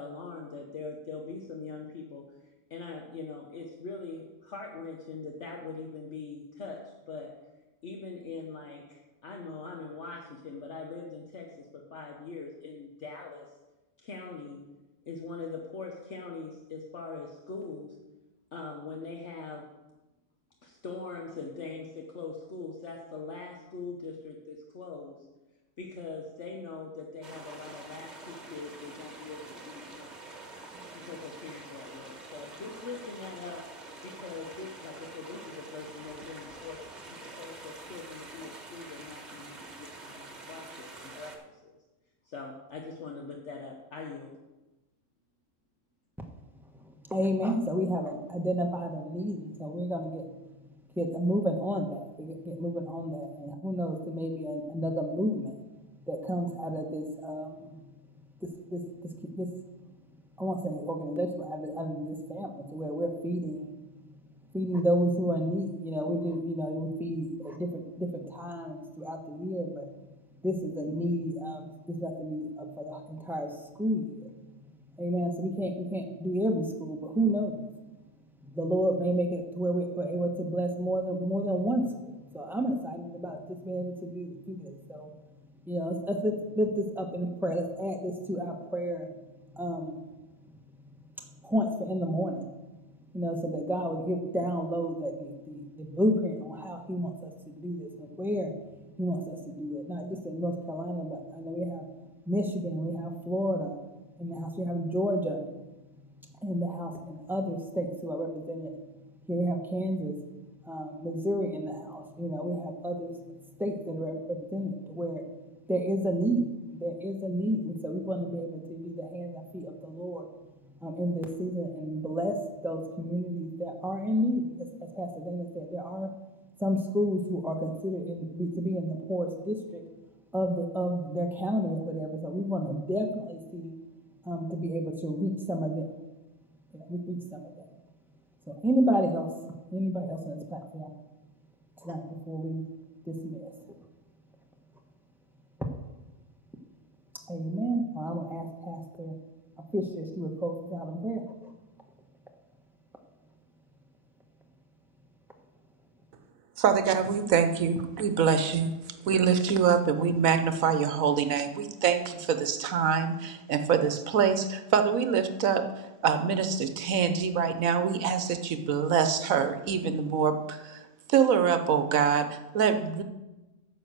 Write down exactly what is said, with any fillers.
alarmed that there there'll be some young people, and I, you know, it's really heart-wrenching that that would even be touched. But even in, like, I know I'm in Washington, but I lived in Texas for five years. In Dallas County is one of the poorest counties as far as schools. Um, when they have storms and things that close schools, that's the last school district that's closed, because they know that they have a lot of last school kids they don't be able to do because they can't graduate. So just lifting that up, because this, like I said, this is a person that was in the course of children to be a student, not to be doctors and references. So I just want to lift that up. I yield. Amen. So we haven't identified a need, so we're going to get get moving on that. We get, get moving on that, and who knows, there may be a, another movement that comes out of this, um, this, this, this, this, I won't say organization, but out of, out of this family, to where we're feeding, feeding those who are in need. You know, we do, you know, we feed at different, different times throughout the year, but this is a need. Um, this is not the need of, for the entire school year. Amen. So we can't, we can't do every school, but who knows? The Lord may make it to where we're able to bless more than more than one school. So I'm excited about just being able to do, do this. So, you know, let's, let's lift this up in prayer. Let's add this to our prayer um, points for in the morning. You know, so that God will give download that the, the, the blueprint on how He wants us to do this and where He wants us to do it. Not just in North Carolina, but I know we have Michigan, we have Florida in the house, we have Georgia in the house, and other states who are represented. Here we have Kansas, um, Missouri in the house. You know, we have other states that are represented where there is a need. There is a need. And so we want to be able to be the hands and feet of the Lord um, in this season and bless those communities that are in need. As, as Pastor Dana said, there are some schools who are considered in, to be in the poorest district of the of their county or whatever. So we want to definitely see um, to be able to reach some of them. Yeah, we reach some of that. So anybody else, anybody else on this platform tonight before we dismiss? Amen. Well, I will ask Pastor Fisher if she would close us out in prayer. Father God, we thank you. We bless you. We lift you up and we magnify your holy name. We thank you for this time and for this place. Father, we lift up uh, Minister Tangi right now. We ask that you bless her even the more. Fill her up, oh God. Let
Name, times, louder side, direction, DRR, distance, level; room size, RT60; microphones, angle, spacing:
voice 1, 0.0-2.3 2.7-7.3 7.8-13.5 14.0-14.6 15.1-18.0 18.5-19.7 20.6-25.3 25.8-30.1 30.9-33.7 34.0-41.7 42.2-44.3, left 4 dB, 60° left, 1 dB, 1.3 m, -42 dB
sound 1, 27.2-41.4, right 2 dB, 35° right, 1.5 m, -46 dB
voice 2, 46.8-50.3 51.0-55.6 56.1-57.8 58.4-59.5 60.4-63.8 64.5-69.9 70.4-74.3 74.9-77.6 78.4-85.1 85.6-89.1 89.5-90.0 90.5-90.6 91.4-92.5 93.1-98.5 99.0-101.9 102.3-103.8 104.2-105.4 106.4-108.8 109.3-110.2 110.6-113.2 113.6-115.2 115.7-120.3 120.8-126.1 126.6-129.8 130.3-133.7 134.2-135.9 136.7-137.6 138.5-139.3 139.7-140.9 141.8-142.6 143.0-143.5 147.3-149.1 149.7-151.2, equal, ahead, 2 dB, 1.1 m, -31 dB
voice 3, 156.6-158.7 159.0-165.7 166.0-170.8 171.1-173.0, right 7 dB, 85° right, 9 dB, 1.2 m, -25 dB
9.7 x 6.4 x 6.7 m, 1.1 s
omnidirectional pair, 1.4 m